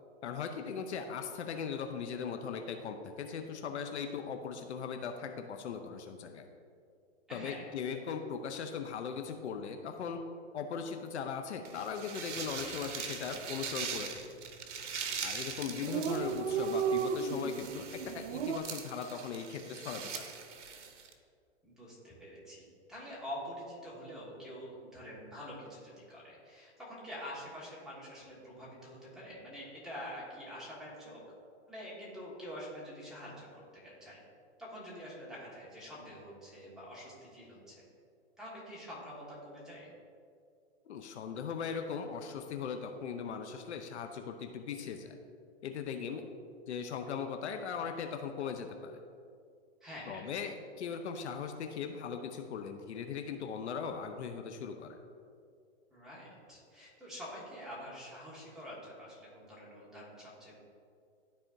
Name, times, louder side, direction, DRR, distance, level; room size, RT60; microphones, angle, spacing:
voice 1, 0.2-6.5 7.3-10.2 10.5-14.4 15.2-20.2 40.9-45.2 45.6-46.2 46.7-49.0 50.1-55.0, left 6 dB, 70° left, 6 dB, 0.7 m, -39 dB
voice 2, 7.3-7.8 15.6-15.9 21.6-22.6 22.9-31.2 31.7-34.2 34.6-37.8 38.4-39.9 49.8-50.3 55.9-60.5, equal, ahead, -8 dB, 1.7 m, -46 dB
sound 1, 11.6-21.1, right 6 dB, 85° right, 0.9 m, -42 dB
Dog, 12.4-12.6 12.9-13.0 13.3-13.9 14.6-14.8 15.1-15.2 15.4-15.5 15.7-18.6, right 6 dB, 65° right, 0.5 m, -34 dB
12.5 x 4.3 x 2.7 m, 2.3 s
hypercardioid pair, 150°, 35 cm